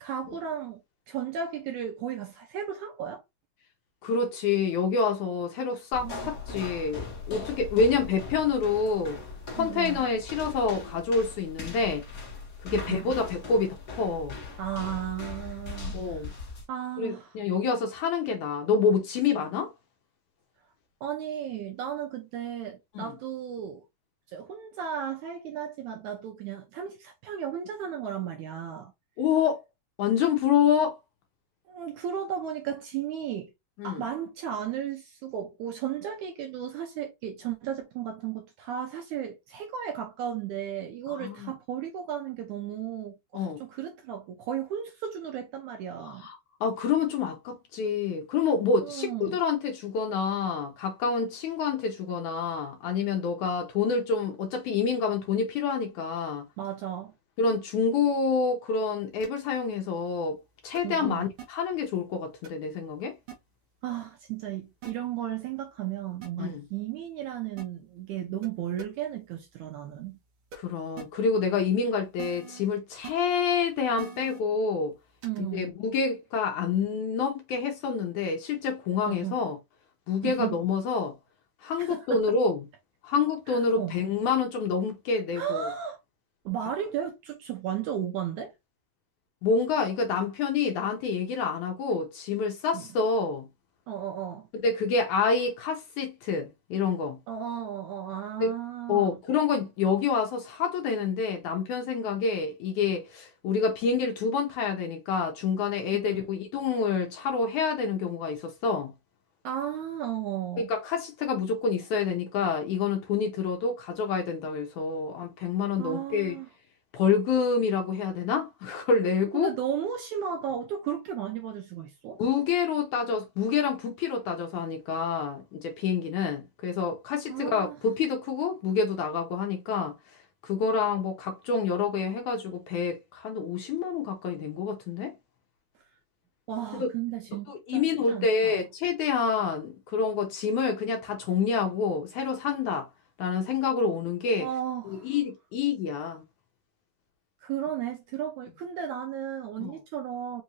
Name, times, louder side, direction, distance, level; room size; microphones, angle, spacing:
voice 1, 0.0-3.2 6.0-6.6 9.6-10.1 12.7-13.1 14.6-16.4 16.7-17.3 21.0-23.8 24.3-28.9 31.7-33.5 33.8-46.3 48.8-49.4 56.6-57.1 60.8-61.3 63.8-70.2 75.2-75.7 79.1-79.4 80.2-80.6 81.8-82.2 83.5-83.9 85.3-86.0 86.5-88.5 92.7-92.9 93.9-94.5 97.3-99.2 105.9-106.2 109.4-110.7 115.8-116.5 119.3-122.2 127.3-127.8 136.5-138.6 144.4-145.2 147.4-150.4, right 9 dB, 75° right, 1.9 m, -34 dB
voice 2, 4.0-9.2 9.5-12.0 12.6-14.4 15.9-16.3 17.0-19.7 23.0-23.1 29.2-29.6 30.0-31.0 33.8-34.0 41.1-41.5 43.3-43.6 46.1-56.5 57.4-60.4 60.6-63.1 66.4-66.6 70.5-74.9 75.4-79.6 80.1-81.1 81.6-82.7 83.0-85.7 89.4-93.5 94.5-97.2 98.4-98.5 98.9-108.9 110.7-116.4 116.9-119.5 122.2-129.9 130.4-135.1 136.8-136.9 137.5-142.9 143.2-144.5 144.9-146.2 149.6-149.7, left 5 dB, 75° left, 1.9 m, -27 dB
sound 1, 5.9-16.7, left 4 dB, 45° left, 1.4 m, -40 dB
sound 2, 59.2-59.4 60.7-60.8 61.4-61.5 62.4-62.5 63.3-63.4 64.8-64.9 66.2-66.3 67.6-67.7 68.4-68.5 68.8-68.9 70.5-70.6 71.0-71.1 72.2-72.6 73.0-73.1 74.0-74.4 75.2-75.4, right 7 dB, 60° right, 1.5 m, -41 dB
5.4 x 2.6 x 2.9 m
omnidirectional pair, 4.0 m